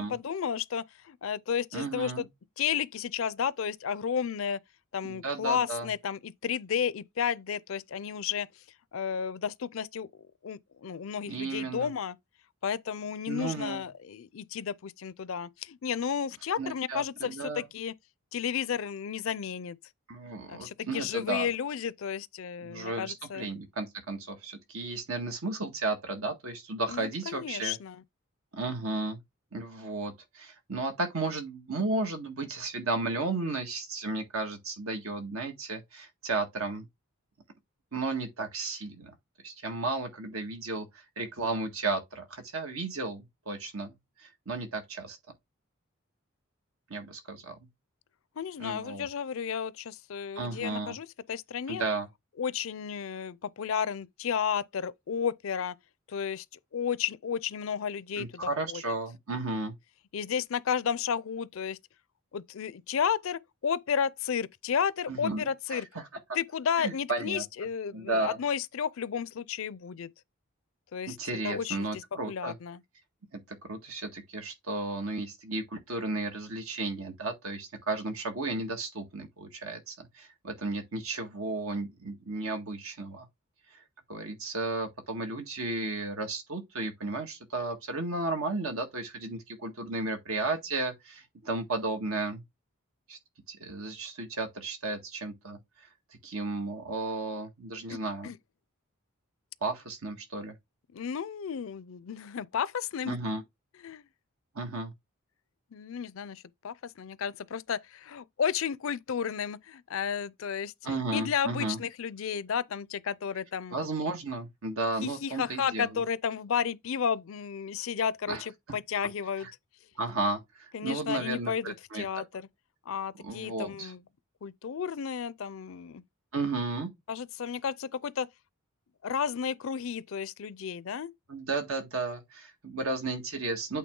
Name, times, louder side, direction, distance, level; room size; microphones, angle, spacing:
voice 1, 0.0-2.3 2.6-4.6 4.9-8.5 8.9-10.1 10.4-12.2 12.6-17.9 18.3-19.8 20.5-23.5 26.9-28.0 48.4-51.8 52.4-55.8 56.1-56.4 56.7-58.9 60.1-61.8 62.3-65.9 66.3-70.1 70.9-71.2 71.4-72.0 72.3-72.8 97.9-98.0 98.2-98.4 100.9-103.2 103.8-104.0 105.7-113.8 115.0-119.5 120.7-122.5 122.9-124.0 124.4-126.0 127.1-128.3 129.0-131.1, left 7 dB, 65° left, 0.4 m, -32 dB
voice 2, 1.7-2.3 5.0-5.9 11.2-11.9 13.3-13.8 16.6-17.6 20.1-21.5 22.6-27.8 28.5-29.2 29.5-36.8 37.9-39.1 39.4-45.2 46.9-47.5 48.6-49.1 50.3-51.0 51.7-52.1 58.2-59.7 65.1-66.0 66.8-67.4 67.9-68.4 71.2-72.6 73.7-83.3 84.1-92.4 93.1-93.2 93.5-95.6 96.2-98.3 99.6-100.5 103.0-103.4 104.5-104.9 110.8-111.8 113.7-116.0 118.3-118.4 119.4-119.5 120.0-122.0 123.2-123.9 126.3-126.9 131.3-133.8, right 3 dB, 80° right, 1.7 m, -34 dB
8.5 x 3.4 x 3.7 m
head